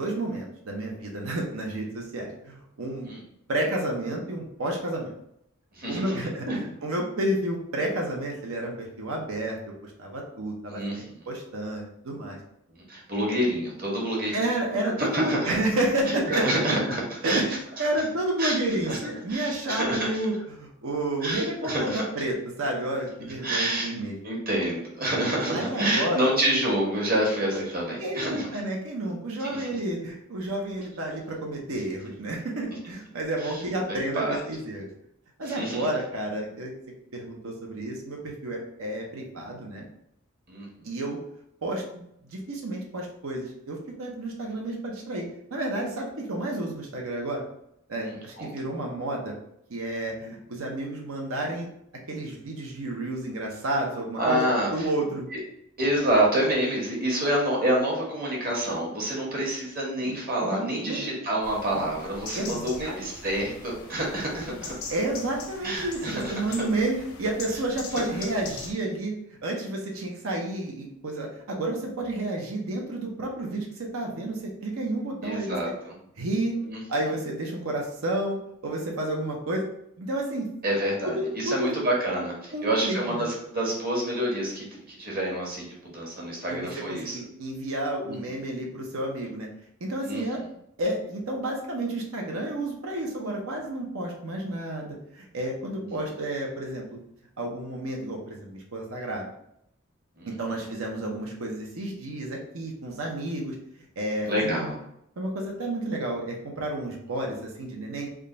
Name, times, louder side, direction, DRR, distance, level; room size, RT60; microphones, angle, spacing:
voice 1, 0.0-3.1 3.5-5.1 5.9-12.4 14.3-16.5 16.7-16.8 17.2-24.2 25.5-26.3 27.5-27.6 28.0-34.9 35.4-36.7 37.1-39.8 40.8-41.2 41.6-45.3 45.5-47.4 47.9-49.4 49.7-51.7 52.1-55.3 60.0-61.1 61.7-61.9 62.3-63.0 64.9-69.1 69.4-75.6 76.2-76.6 76.9-79.6 80.0-80.5 81.2-81.8 82.5-83.2 86.5-89.5 89.8-90.4 90.8-97.0 97.4-99.4 100.4-103.5 104.0-104.7 105.2-108.1, right 1 dB, 75° right, 0 dB, 0.8 m, -31 dB
voice 2, 5.7-6.2 6.5-6.7 10.7-11.2 12.9-14.3 15.0-15.5 16.0-17.4 18.4-18.6 18.9-19.0 19.3-20.1 21.2-22.0 23.4-23.9 24.2-28.5 29.4-29.7 33.4-33.5 33.9-34.4 35.4-35.8 40.5-40.9 48.0-48.5 50.2-50.3 54.2-54.9 55.3-55.4 55.8-64.7 65.6-66.3 75.2-75.7 76.7-76.8 80.6-87.2 88.0-88.2 90.0-90.2 95.8-95.9 100.2-100.3 104.3-104.7, right 1 dB, 45° right, -3 dB, 1.3 m, -28 dB
sound 1, 61.4-68.7, left 3 dB, 90° left, 0.7 m, -42 dB
3.6 x 2.2 x 3.8 m, 0.75 s
head